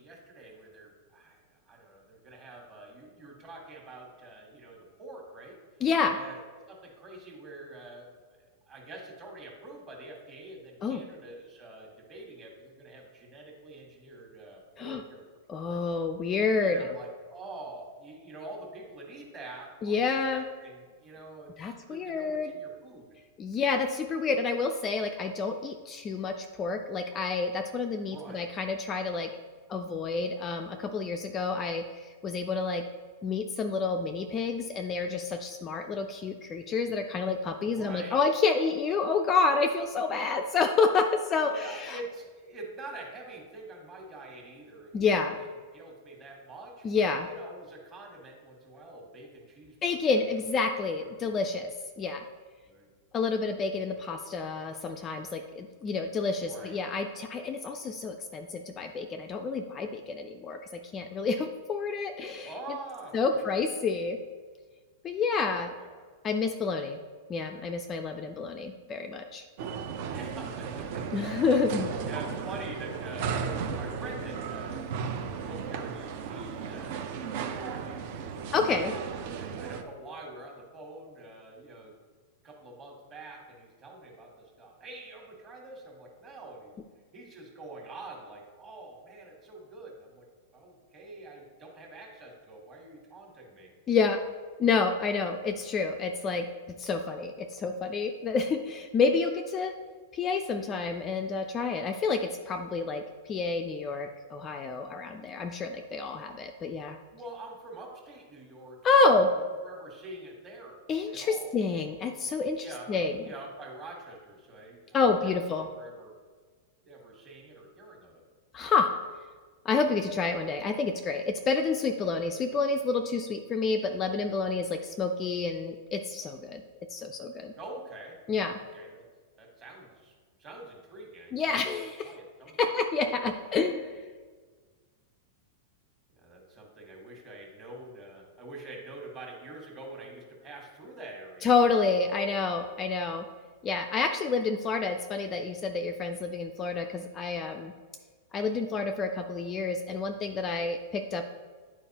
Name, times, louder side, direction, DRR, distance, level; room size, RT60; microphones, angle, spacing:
voice 1, 0.0-5.6 6.1-15.2 15.6-15.8 16.6-23.2 28.1-28.5 37.7-38.3 41.5-44.9 45.3-45.4 45.7-50.2 51.0-51.3 52.6-52.9 56.4-56.8 62.4-63.2 63.5-63.6 65.7-66.1 70.0-71.2 72.1-78.5 79.2-81.9 82.4-86.7 87.1-90.2 90.5-93.7 107.1-109.2 109.6-110.8 111.1-111.5 112.6-115.4 115.7-116.2 116.8-118.2 127.5-128.2 128.5-129.0 129.4-130.1 130.4-131.7 132.0-132.8 136.2-141.5, right 2 dB, 25° right, -1 dB, 1.5 m, -46 dB
voice 2, 5.8-6.2 10.8-11.0 14.8-15.0 15.5-16.9 19.8-20.4 21.6-22.5 23.4-29.3 29.7-32.8 33.2-42.0 44.9-45.4 46.8-47.3 49.8-52.2 53.1-62.5 63.1-64.2 65.0-65.7 66.2-67.0 67.3-69.4 71.1-71.9 78.5-78.9 93.9-94.2 94.6-96.5 96.8-99.7 100.1-107.0 108.8-109.3 110.9-113.1 114.9-115.7 118.5-118.9 119.7-126.6 126.9-127.5 128.3-128.5 131.3-132.1 132.6-134.0 141.4-143.3 143.6-147.7 148.3-151.2, left 4 dB, 25° left, 5 dB, 0.3 m, -29 dB
Sonicsnaps-OM-FR-tourniquet-metro, 69.6-79.8, right 6 dB, 50° right, 0.6 m, -35 dB
9.0 x 4.5 x 2.9 m, 1.5 s
supercardioid pair, 150°, 0 cm